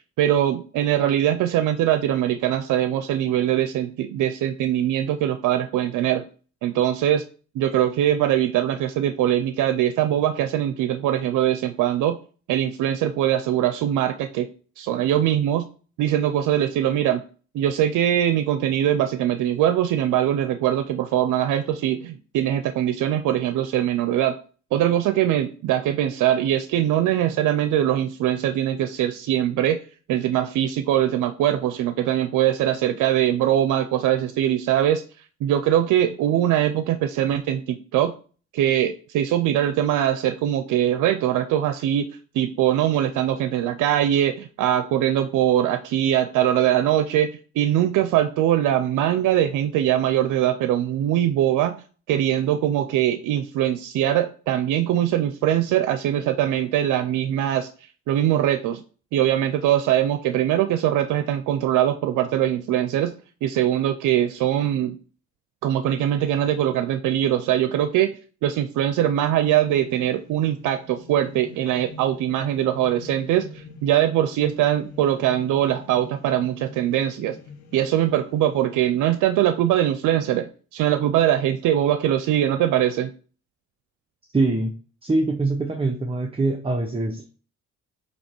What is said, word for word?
Pero en la realidad, especialmente latinoamericana, sabemos el nivel de desenti- desentendimiento que los padres pueden tener. Entonces, yo creo que para evitar una clase de polémica de estas bobas que hacen en Twitter, por ejemplo, de vez en cuando, el influencer puede asegurar su marca, que son ellos mismos, diciendo cosas del estilo, mira, yo sé que mi contenido es básicamente mi cuerpo, sin embargo, les recuerdo que por favor no hagas esto si tienes estas condiciones, por ejemplo, ser menor de edad. Otra cosa que me da que pensar, y es que no necesariamente los influencers tienen que ser siempre el tema físico o el tema cuerpo, sino que también puede ser acerca de broma, cosas de ese estilo. Y sabes, yo creo que hubo una época, especialmente en TikTok, que se hizo viral el tema de hacer como que retos, retos así, tipo, no molestando gente en la calle, ah, corriendo por aquí a tal hora de la noche, y nunca faltó la manga de gente ya mayor de edad, pero muy boba, queriendo como que influenciar también como hizo el influencer, haciendo exactamente las mismas, los mismos retos. Y obviamente todos sabemos que primero que esos retos están controlados por parte de los influencers y segundo que son como que únicamente ganas de colocarte en peligro. O sea, yo creo que los influencers, más allá de tener un impacto fuerte en la autoimagen de los adolescentes, ya de por sí están colocando las pautas para muchas tendencias. Y eso me preocupa porque no es tanto la culpa del influencer, sino la culpa de la gente boba que lo sigue, ¿no te parece? Sí, sí, yo pienso que también el tema de que a veces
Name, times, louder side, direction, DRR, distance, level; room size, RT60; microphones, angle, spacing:
voice 1, 0.2-6.2 6.6-7.2 7.5-12.2 12.5-14.5 14.8-15.7 16.0-17.2 17.5-24.4 24.7-29.8 30.1-35.0 35.4-38.1 38.5-42.1 42.3-51.8 52.1-58.8 59.1-63.1 63.4-65.0 65.6-68.1 68.4-77.4 77.7-83.1, right 11 dB, 85° right, 9 dB, 0.6 m, -22 dB
sound 1, 69.4-80.2, left 3 dB, 70° left, 1.4 m, -45 dB
voice 2, 84.3-84.7 85.0-87.3, right 2 dB, 20° right, 3 dB, 0.8 m, -23 dB
7.6 x 3.0 x 4.4 m, 0.39 s
cardioid pair, 90°, 30 cm